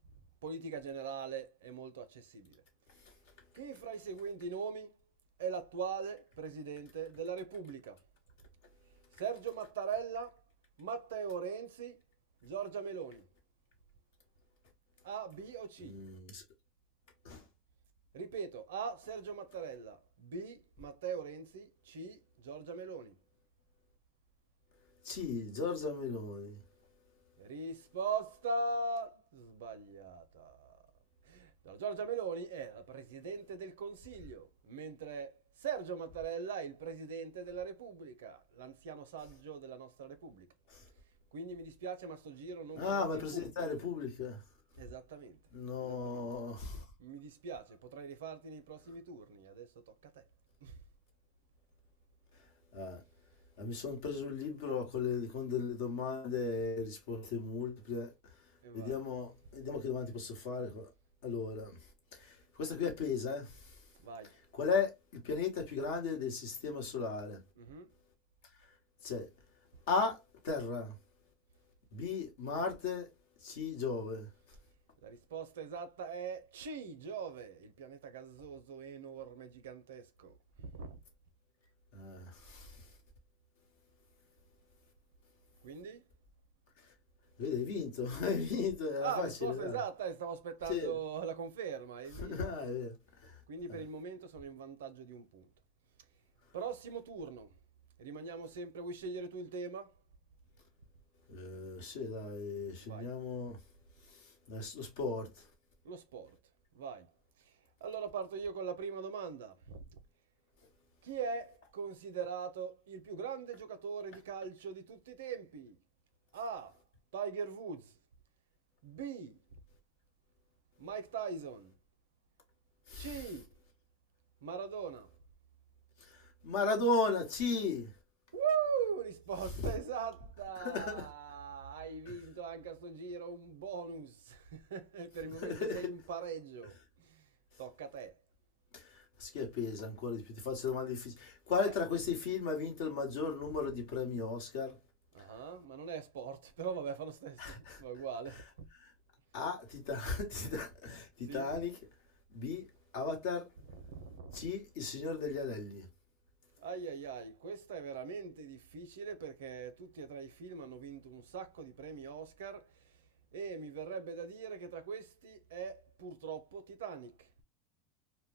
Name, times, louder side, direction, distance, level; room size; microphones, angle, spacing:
voice 1, 0.4-2.6 3.5-5.0 5.4-8.0 9.2-10.4 10.8-12.0 12.4-13.3 15.0-16.0 18.1-23.2 27.4-30.8 31.2-40.5 41.3-43.7 44.7-45.4 45.8-46.3 47.0-50.2 50.6-50.7 58.6-59.0 64.0-64.4 67.6-67.9 75.0-80.3 80.6-81.0 85.6-86.0 89.0-92.5 93.5-95.5 96.5-97.5 98.0-99.9 102.8-103.1 105.8-106.4 106.7-107.1 107.8-109.8 111.0-115.8 116.3-116.8 117.1-117.9 118.8-119.4 120.8-121.7 122.9-123.5 124.4-125.1 128.3-137.2 137.6-138.1 141.6-141.7 145.1-148.7 151.3-151.6 153.7-154.5 156.6-162.7 163.3-167.3, right 6 dB, 85° right, 0.5 m, -41 dB
voice 2, 15.8-16.4 17.2-17.4 25.0-26.6 40.7-40.8 42.8-44.4 45.5-46.8 52.7-53.0 53.6-58.1 58.7-60.9 61.2-61.8 62.2-63.7 64.5-67.4 69.0-69.3 69.9-70.9 71.9-73.1 73.4-74.3 81.9-82.8 87.4-89.8 90.7-90.9 92.2-92.9 93.2-93.4 93.7-93.8 101.3-103.6 104.5-105.3 122.9-123.2 126.1-127.9 130.6-131.1 132.1-132.2 135.4-135.9 138.7-144.8 147.4-147.8 148.8-148.9 149.3-151.8 152.3-152.7 152.9-153.5 154.3-155.9, left 4 dB, 75° left, 1.0 m, -36 dB
2.2 x 2.1 x 3.3 m
hypercardioid pair, 100°, 0 cm